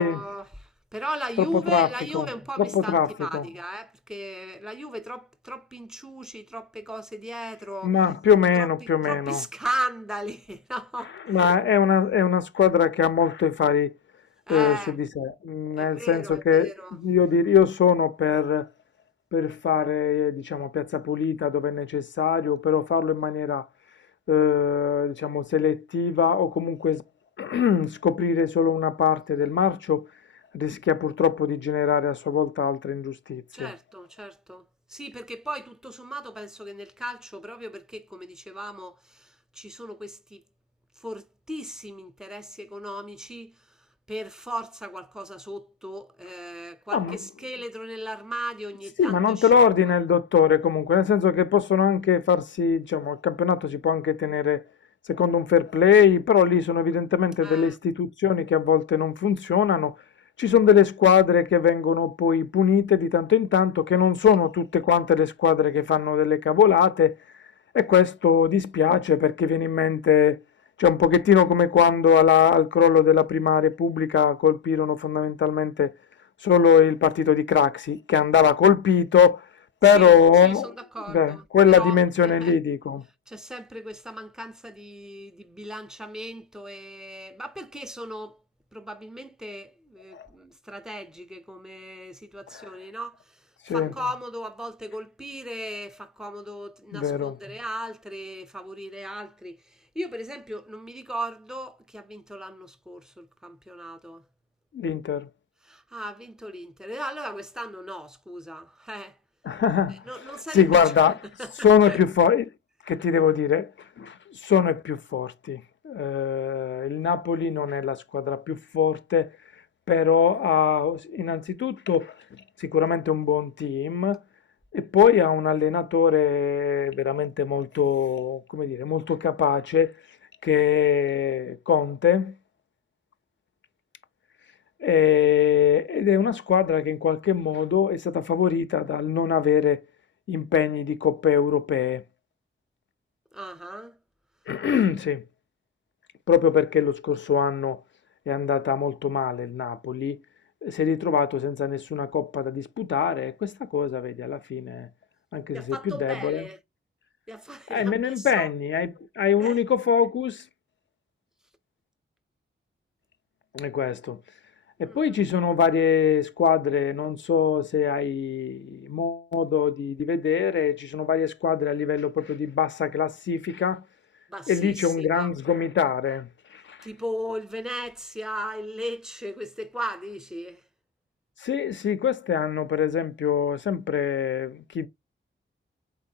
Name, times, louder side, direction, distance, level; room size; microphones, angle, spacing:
voice 1, 0.0-7.9 8.5-11.5 14.5-15.0 15.8-17.0 33.5-34.6 34.9-40.4 41.0-43.5 44.1-49.5 57.4-57.8 64.3-64.4 79.9-80.1 80.4-82.5 83.3-88.4 88.7-93.4 93.7-104.2 105.6-109.2 110.0-110.8 111.4-112.0 143.3-144.0 155.5-156.6 157.3-158.5 159.4-159.6 164.8-165.2 174.3-175.3 176.8-180.6, equal, 5° right, 0.5 m, -36 dB
voice 2, 1.4-1.9 2.1-2.3 2.6-3.4 7.8-9.4 11.3-13.9 14.5-18.7 19.3-23.7 24.3-27.0 27.4-30.1 30.5-33.7 46.9-47.2 49.0-54.6 55.1-60.0 60.4-67.1 67.7-70.4 70.8-75.9 76.4-79.5 79.8-80.7 81.1-83.0 90.1-90.3 92.5-92.7 93.7-93.9 96.9-97.4 104.7-105.3 109.5-110.0 110.5-111.1 111.6-112.5 112.9-113.7 114.0-119.3 119.9-122.1 122.6-124.2 124.7-129.9 130.4-132.3 134.8-139.8 140.3-142.0 144.5-145.2 146.3-147.8 148.3-150.2 150.6-154.9 155.3-156.5 157.7-160.4 163.5-164.2 164.8-173.8 174.5-176.8 181.4-184.9, left 8 dB, 60° left, 0.4 m, -22 dB
4.4 x 4.0 x 2.6 m
wide cardioid pair, 125°, 21 cm